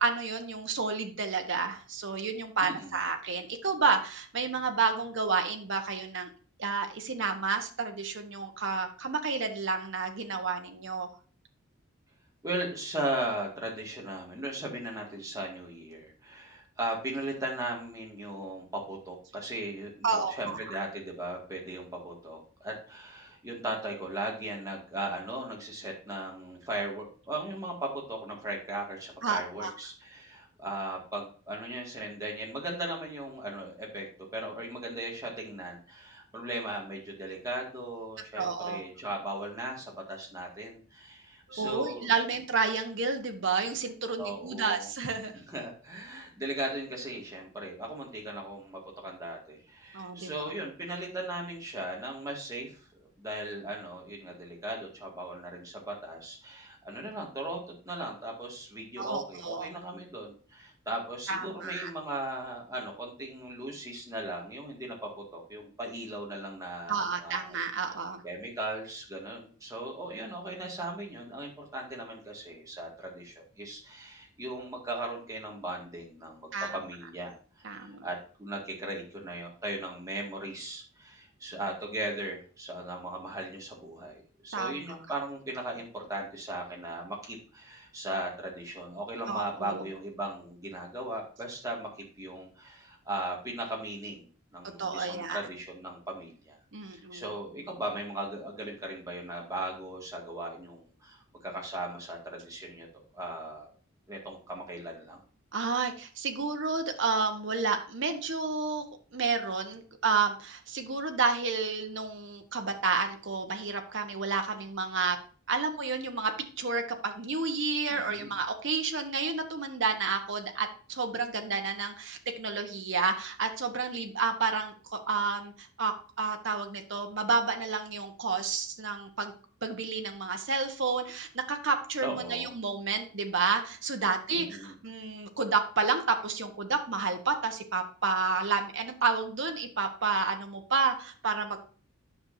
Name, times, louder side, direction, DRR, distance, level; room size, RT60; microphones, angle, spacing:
voice 1, 0.0-6.3 6.6-11.1 20.0-20.6 29.2-29.7 38.4-38.8 41.5-45.3 49.9-50.5 59.0-59.7 61.3-61.9 66.9-68.2 76.5-76.8 77.6-78.0 84.5-84.8 89.3-89.8 94.8-95.4 96.7-97.3 105.5-108.8 109.1-115.2 115.5-129.3 129.6-141.6, right 4 dB, 65° right, 5 dB, 1.2 m, -30 dB
voice 2, 2.6-3.0 12.4-34.1 34.3-42.1 44.2-44.9 45.5-52.8 53.2-57.6 57.9-68.0 68.2-91.9 92.2-94.3 94.5-96.6 96.9-102.9 103.1-103.7 104.1-105.2 117.9-118.4 132.0-132.5 134.3-134.7, right 1 dB, 15° right, -1 dB, 2.0 m, -38 dB
9.5 x 6.4 x 2.7 m, 0.41 s
head